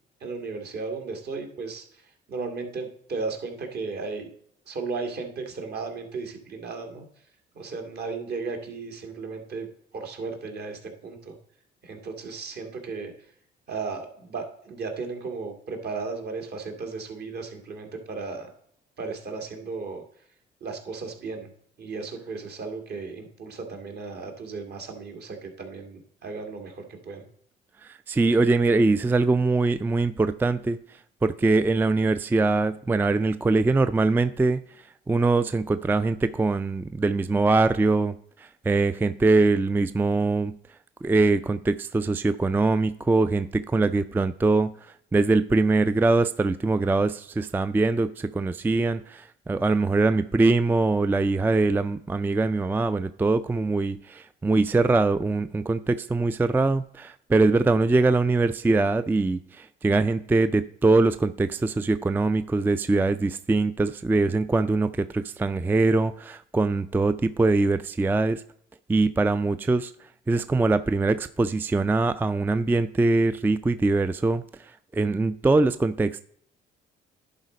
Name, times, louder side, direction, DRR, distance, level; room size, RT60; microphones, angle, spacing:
voice 1, 0.2-2.0 2.3-4.3 4.7-7.1 7.6-9.7 9.9-11.4 11.8-13.1 13.7-18.5 19.0-20.0 20.6-21.5 21.8-27.2, right 4 dB, 55° right, 4 dB, 2.0 m, -35 dB
voice 2, 27.8-30.8 31.2-34.6 35.1-40.5 41.0-44.7 45.1-68.4 68.9-69.9 70.3-74.4 74.9-76.2, right 3 dB, 10° right, 12 dB, 0.3 m, -23 dB
10.5 x 4.1 x 5.1 m, 0.66 s
cardioid pair, 80°, 20 cm